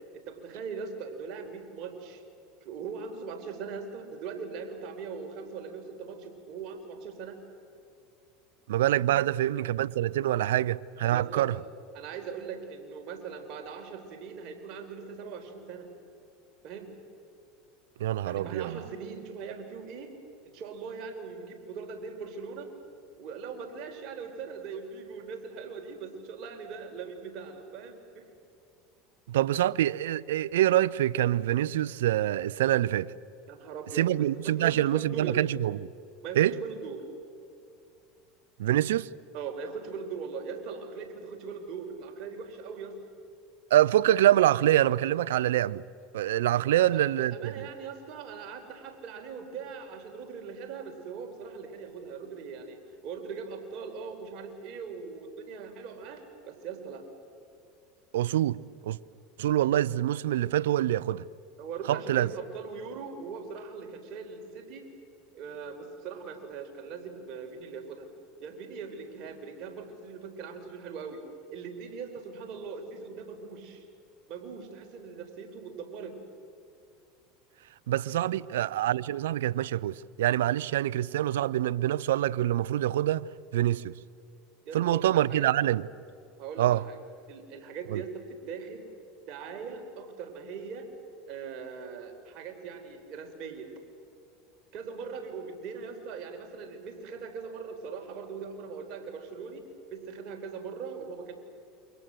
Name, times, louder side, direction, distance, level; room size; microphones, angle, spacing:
voice 1, 0.3-2.2 2.6-7.4 11.1-11.5 11.9-15.9 16.6-16.9 18.3-20.1 20.5-22.7 23.2-28.2 30.1-30.2 33.5-35.4 36.2-37.0 39.3-43.0 46.6-52.8 53.0-57.0 61.6-64.8 65.3-68.1 68.4-71.2 71.5-73.8 74.3-76.1 78.1-78.3 84.7-85.8 86.4-87.0 87.3-88.8 89.3-90.9 91.3-93.7 94.7-99.6 99.9-101.3, right 5 dB, 55° right, 4.3 m, -40 dB
voice 2, 8.7-11.5 18.0-18.8 29.3-33.1 34.0-35.8 36.4-36.5 38.6-39.1 43.7-45.8 46.1-47.5 58.1-59.0 59.4-61.3 61.9-62.3 77.9-83.3 83.5-84.0 84.7-85.9 86.6-86.8 87.9-88.0, right 13 dB, 80° right, 0.6 m, -25 dB
28.5 x 25.0 x 7.7 m
hypercardioid pair, 90°, 0 cm